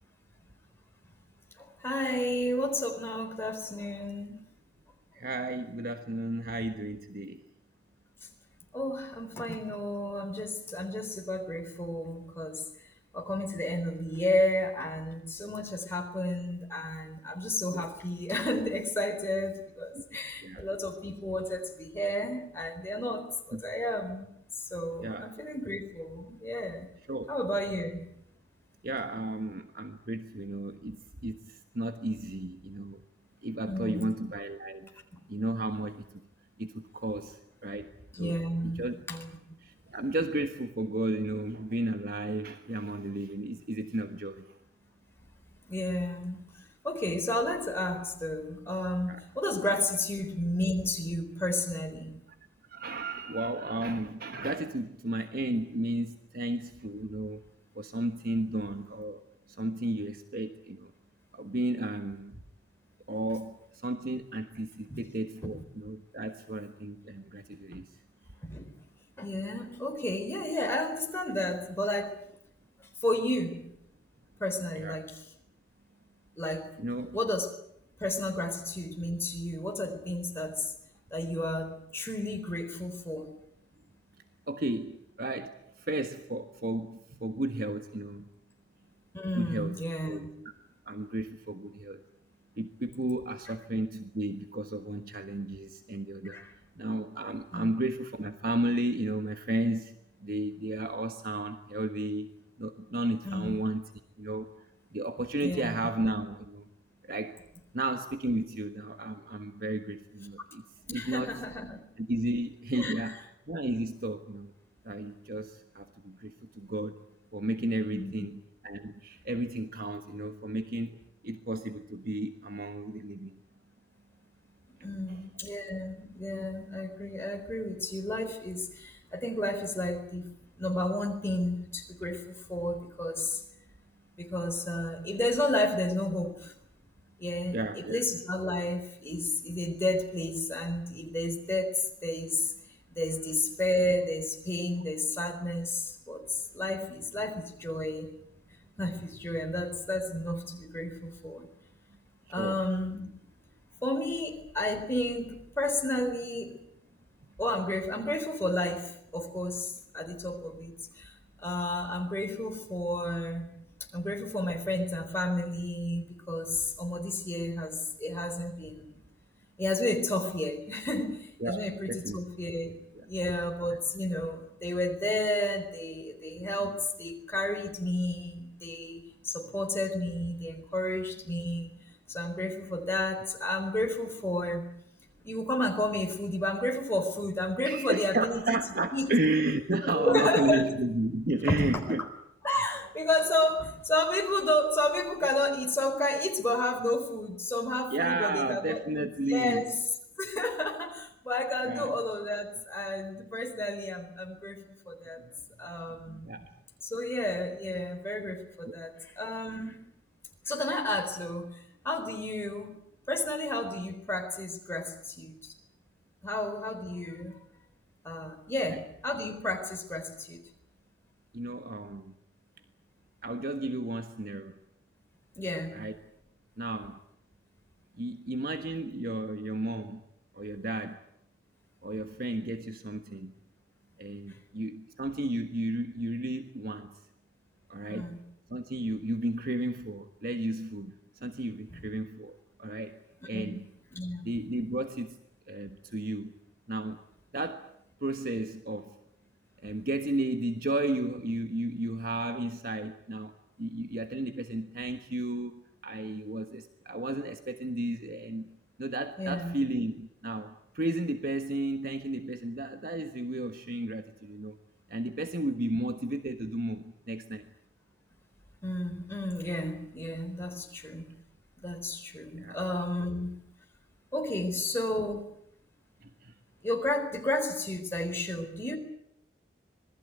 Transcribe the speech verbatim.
Hi, what's up now? Good afternoon. Hi, good afternoon. How are you doing today? Oh, I'm fine. Oh, I'm just I'm just super grateful because we're coming to the end of the year and so much has happened and I'm just so happy and excited because a lot of people wanted to be here and they're not, but I am. So Yeah, I'm feeling grateful. Yeah. sure. How about you? Yeah, um, I'm grateful. You know, it's it's not easy. You know, if at all you want to buy land, you know how much it would it would cost, right? So Yeah. it just I'm just grateful for God. You know, being alive, yeah, among the living is is a thing of joy. Yeah. Okay, so I'd like to ask though, um, what does gratitude mean to you personally? Wow, um, gratitude to my end means thankful, you know, for something done or something you expect, you know, or being um or something anticipated for. You know, that's what I think um, gratitude is. Yeah. Okay. Yeah. Yeah. I understand that, but like for you personally, Yeah, like like you know, what does personal gratitude mean to you? What are the things that that you are truly grateful for? okay, right. First, for for for good health, you know, good Mm, health. yeah. So I'm grateful for good health. Pe- People are suffering today because of one challenges and the other. Now I'm I'm grateful for my family, you know, my friends. They they are all sound, healthy. No, none is found wanting. You know, the opportunity I Yeah. have now, you know, like now speaking with you now, I'm I'm very grateful. You know, it's it's not an easy, yeah, it's not easy stuff. You know, that you just have to be grateful to God for making everything and everything counts, you know, for making it possible to be among the living. Yeah, yeah, I agree. I agree with you. Life is, I think life is like the number one thing to be grateful for because because uh, if there's no life, there's no hope. Yeah, a Yeah, yeah, place without life is, is a dead place, and if there's death, there's there's despair, there's pain, there's sadness. But life is life is joy. Life is joy, and that's that's enough to be grateful for. sure. Um, for me, I think personally, oh, I'm grateful. I'm grateful for life, of course, at the top of it. Uh, I'm grateful for I'm grateful for my friends and family because almost this year has it hasn't been it has been a tough year. It's Yeah, been a pretty definitely. tough year. Yeah, Yeah, but you know, they were there, they they helped, they carried me, they supported me, they encouraged me. So I'm grateful for that. I'm grateful for you will come and call me a foodie, but I'm grateful for food. I'm grateful for the ability to eat no, honestly. because some some people don't some people cannot eat. Some can eat but have no food. Some have food but they Yeah, cannot eat. definitely. Yes. But I can do Yeah, all of that, and personally I'm, I'm grateful for that. Um yeah. so yeah, yeah, very grateful for that. Um so can I ask though, how do you personally how do you practice gratitude? How how do you uh yeah, how do you practice gratitude? You know, um, I'll just give you one scenario, Yeah. right? Now, i- imagine your your mom or your dad or your friend gets you something and you something you you you really want, all right, something you you've been craving for, let's use food, something you've been craving for, all right, and they they brought it uh, to you. Now that process of um, getting it, the joy you you you you have inside. Now you, you you are telling the person thank you, i was ex- I wasn't expecting this, and no, that that Yeah. feeling, now praising the person, thanking the person, that that is a way of showing gratitude, you know, and the person will be motivated to do more next time. Mm, yeah, yeah, that's true. That's true. Yeah. Um, okay, so your grat- the gratitude that you show, do you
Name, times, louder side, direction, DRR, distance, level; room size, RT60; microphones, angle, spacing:
voice 1, 1.6-4.5 8.7-12.7 13.1-26.9 27.3-28.0 33.7-34.2 38.1-39.4 45.7-52.2 64.9-65.0 65.6-65.7 68.4-68.7 69.2-72.3 72.8-73.7 74.4-75.2 76.4-76.8 77.1-77.6 78.0-80.7 81.1-83.3 89.1-90.3 96.2-96.5 97.5-97.7 103.2-103.6 105.4-105.8 110.9-111.8 112.7-113.2 117.9-118.3 124.8-130.3 130.6-133.4 134.2-136.5 137.2-142.5 143.0-146.3 146.5-148.1 148.8-151.5 152.3-153.1 153.8-156.6 157.4-163.6 163.9-169.0 169.6-181.8 182.1-184.7 185.2-188.6 188.9-189.2 189.9-190.6 191.5-192.1 192.4-199.8 200.2-205.3 205.6-206.3 206.8-209.8 210.5-212.8 213.1-215.5 216.2-217.4 218.0-220.4 225.4-225.9 237.9-238.2 241.7-241.9 243.2-243.6 243.9-244.2 259.2-259.7 268.6-271.2 271.6-273.5 274.1-275.3 276.6-278.8, left 1 dB, 15° left, 2 dB, 4.2 m, -32 dB
voice 2, 5.1-7.4 17.7-17.9 19.9-20.0 20.4-20.7 23.5-23.6 25.0-25.3 27.1-27.3 27.7-27.8 28.8-33.0 33.4-34.9 35.3-36.2 36.6-37.9 38.2-38.4 38.8-39.0 39.6-44.6 49.1-49.2 52.7-57.4 57.7-59.2 59.5-60.9 61.3-62.4 63.1-68.0 74.8-75.0 76.8-77.2 84.5-88.3 89.3-89.8 90.0-90.3 90.9-92.0 92.6-96.4 96.8-102.3 102.6-103.9 104.2-104.5 104.9-106.7 107.0-107.4 107.7-110.6 110.9-111.4 112.0-113.2 113.5-114.5 114.8-117.0 117.3-118.4 118.6-121.0 121.2-123.4 125.1-125.2 137.5-138.0 152.4-152.6 171.4-171.6 171.9-172.2 187.6-192.0 197.9-199.6 201.6-202.0 205.2-205.3 205.9-206.4 218.7-218.8 221.3-222.1 223.2-224.6 225.7-226.0 226.6-227.0 228.0-230.0 230.3-231.0 231.8-233.3 234.0-237.0 237.7-238.2 238.5-240.9 241.2-243.7 244.2-245.2 245.5-246.3 246.7-247.0 247.3-247.7 248.0-249.0 249.6-264.6 264.9-267.5 272.4-272.6 276.0-276.3, right 1 dB, 55° right, 8 dB, 1.4 m, -33 dB
26.0 x 21.0 x 9.4 m, 0.74 s
head